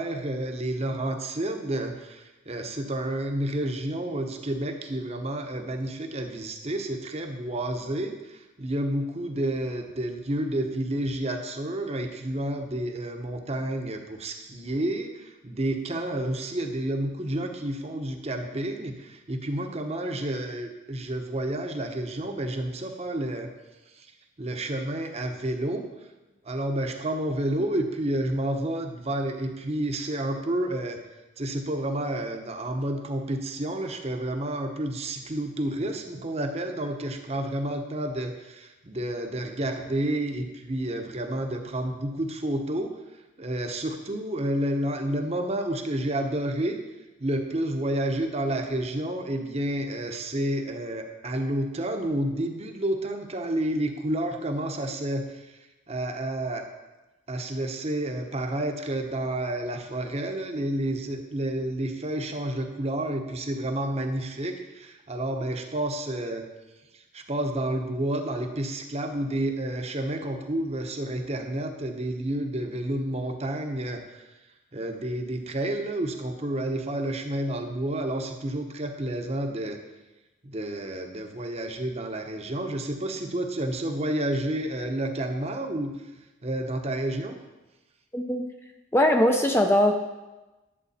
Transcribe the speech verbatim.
Euh, les Laurentides, euh, c'est un, une région euh, du Québec qui est vraiment euh, magnifique à visiter. C'est très boisé. Il y a beaucoup de, de lieux de villégiature, incluant des euh, montagnes pour skier, des camps aussi. Il y, a des, il y a beaucoup de gens qui font du camping. Et puis moi, comment je, je voyage la région, ben, j'aime ça faire le, le chemin à vélo. Alors, ben, je prends mon vélo et puis euh, je m'en vais vers... Et puis, c'est un peu... Euh, tu sais, c'est pas vraiment euh, en mode compétition. Là, je fais vraiment un peu du cyclotourisme qu'on appelle. Donc, je prends vraiment le temps de, de, de regarder et puis euh, vraiment de prendre beaucoup de photos. Euh, surtout, euh, le, le moment où ce que j'ai adoré le plus voyager dans la région, eh bien, euh, c'est euh, à l'automne, au début de l'automne, quand les, les couleurs commencent à se... À, à, à se laisser paraître dans la forêt. Les, les, les, les feuilles changent de couleur et puis c'est vraiment magnifique. Alors, ben, je passe, euh, je passe dans le bois, dans les pistes cyclables ou des euh, chemins qu'on trouve sur Internet, des lieux de vélo de montagne, euh, des, des trails là, où ce qu'on peut aller faire le chemin dans le bois. Alors, c'est toujours très plaisant de De, de voyager dans la région. Je ne sais pas si toi, tu aimes ça voyager euh, localement ou euh, dans ta région? Ouais, moi aussi, j'adore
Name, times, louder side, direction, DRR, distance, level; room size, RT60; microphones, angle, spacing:
voice 1, 0.0-23.5 23.9-24.1 24.4-25.9 26.4-31.0 31.4-43.0 43.4-46.8 47.2-55.6 55.9-56.7 57.3-66.4 66.9-74.3 74.7-79.8 80.4-86.1 86.4-87.4, right 1 dB, 30° right, 5 dB, 0.9 m, -30 dB
voice 2, 88.1-88.5 88.9-89.9, left 1 dB, 10° left, 4 dB, 0.5 m, -21 dB
11.0 x 7.6 x 4.2 m, 1.1 s
head